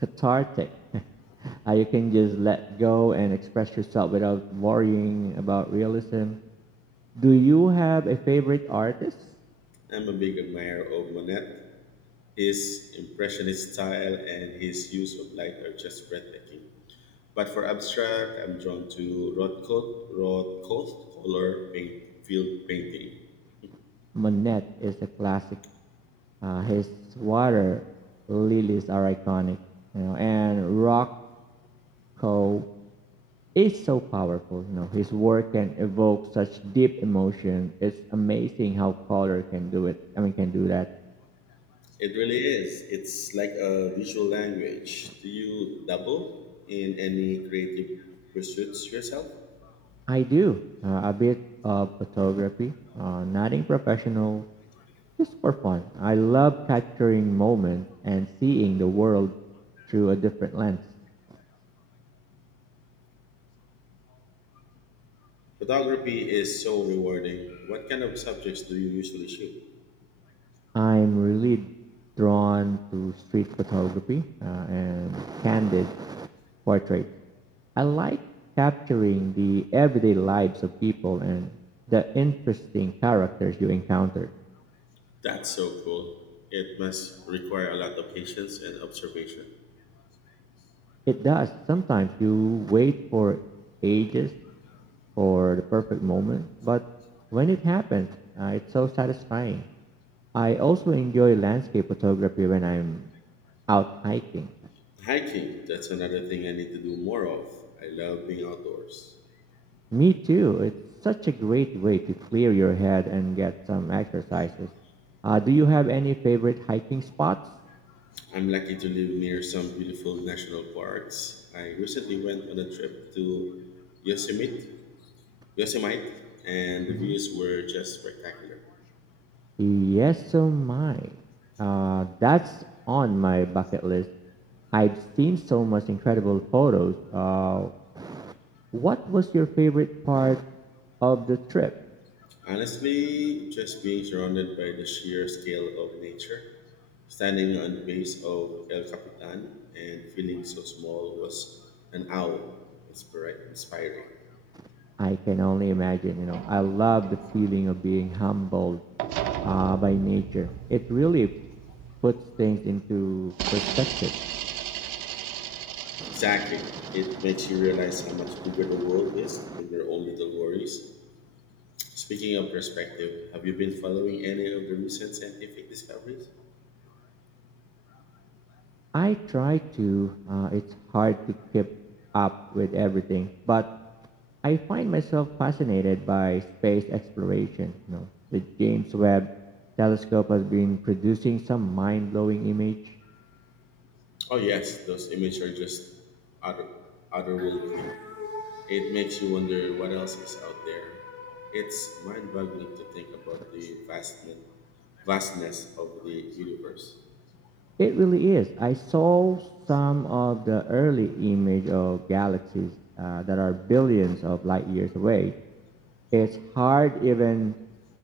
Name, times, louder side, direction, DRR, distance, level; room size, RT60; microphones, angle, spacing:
voice 1, 0.2-1.0 1.4-6.4 7.2-9.1 24.1-25.4 26.4-26.9 27.2-27.8 28.3-29.6 29.9-31.1 32.2-32.6 33.6-40.9 50.1-51.4 51.6-54.4 55.2-59.3 59.9-60.8 70.7-71.7 72.2-76.3 76.7-77.1 77.8-78.2 78.6-81.5 81.9-84.3 91.1-93.4 93.8-94.3 95.2-96.8 97.3-98.1 98.4-99.7 100.3-103.1 103.7-104.5 109.9-110.7 111.0-114.7 115.2-117.4 126.9-127.1 129.6-131.1 131.6-134.1 134.7-138.3 138.7-140.4 141.0-141.7 155.0-158.8 159.4-161.3 162.0-164.1 166.0-166.2 166.8-167.3 168.3-168.6 169.5-169.6 178.9-180.6 180.9-181.2 181.5-181.7 182.1-183.6 184.4-189.3 189.8-193.0 197.7-197.9 207.8-215.3 216.1-217.5, right 4 dB, 10° right, 12 dB, 0.5 m, -24 dB
voice 2, 9.9-11.4 12.4-16.2 16.5-16.6 17.4-19.8 20.1-20.8 21.2-21.9 22.3-23.1 42.0-46.2 46.7-47.9 48.3-49.3 65.6-69.5 85.2-86.1 86.5-89.5 105.0-107.4 107.8-109.0 118.3-123.4 124.0-124.5 125.6-126.0 126.4-128.6 142.4-146.4 147.2-148.9 149.2-149.5 149.7-151.5 151.9-152.4 153.1-154.1 166.1-166.6 166.9-170.8 172.0-175.3 175.7-176.2 194.3-195.8 196.4-196.7 197.1-197.9 198.7-200.9 201.5-202.7 202.9-204.4 205.1-206.9, left 8 dB, 65° left, 7 dB, 1.9 m, -30 dB
sound 1, 156.3-158.6 159.0-162.6 163.3-169.1, right 12 dB, 80° right, 1.1 m, -35 dB
sound 2, 197.4-203.9, left 3 dB, 40° left, 4.3 m, -41 dB
21.0 x 9.1 x 7.7 m, 1.4 s
supercardioid pair, 80°, 34 cm